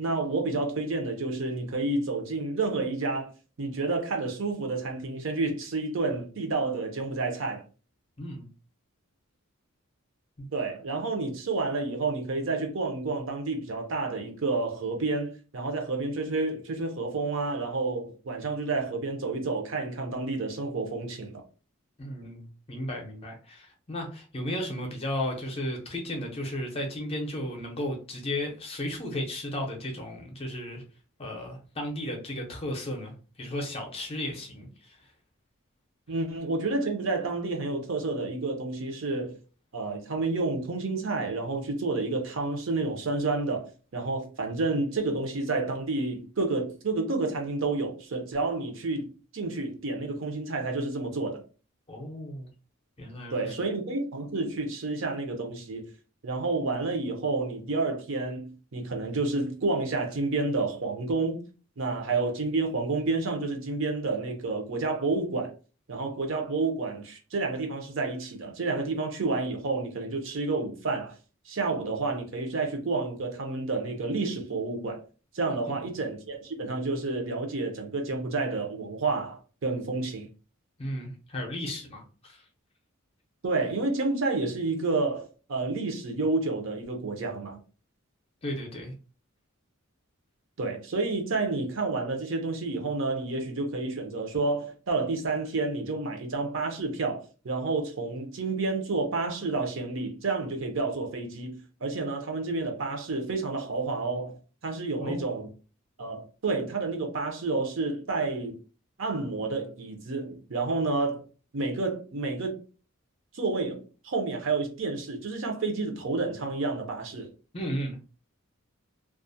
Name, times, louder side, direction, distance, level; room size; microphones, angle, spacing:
voice 1, 0.0-3.3 3.6-7.6 10.5-21.4 36.1-39.4 39.7-43.7 43.9-49.1 49.3-51.4 53.3-55.8 56.2-61.4 61.8-65.5 65.9-71.1 71.5-75.0 75.3-80.3 83.4-87.6 90.6-101.5 101.8-104.4 104.6-105.5 106.0-108.6 109.0-111.2 111.5-112.6 113.3-117.3, right 3 dB, 60° right, 0.6 m, -30 dB
voice 2, 8.2-8.5 22.0-30.8 31.2-35.1 51.9-52.5 53.0-53.5 75.5-75.8 80.8-82.4 88.4-88.9 105.0-105.2 117.5-118.0, left 1 dB, 25° left, 0.5 m, -34 dB
2.3 x 2.0 x 2.6 m
head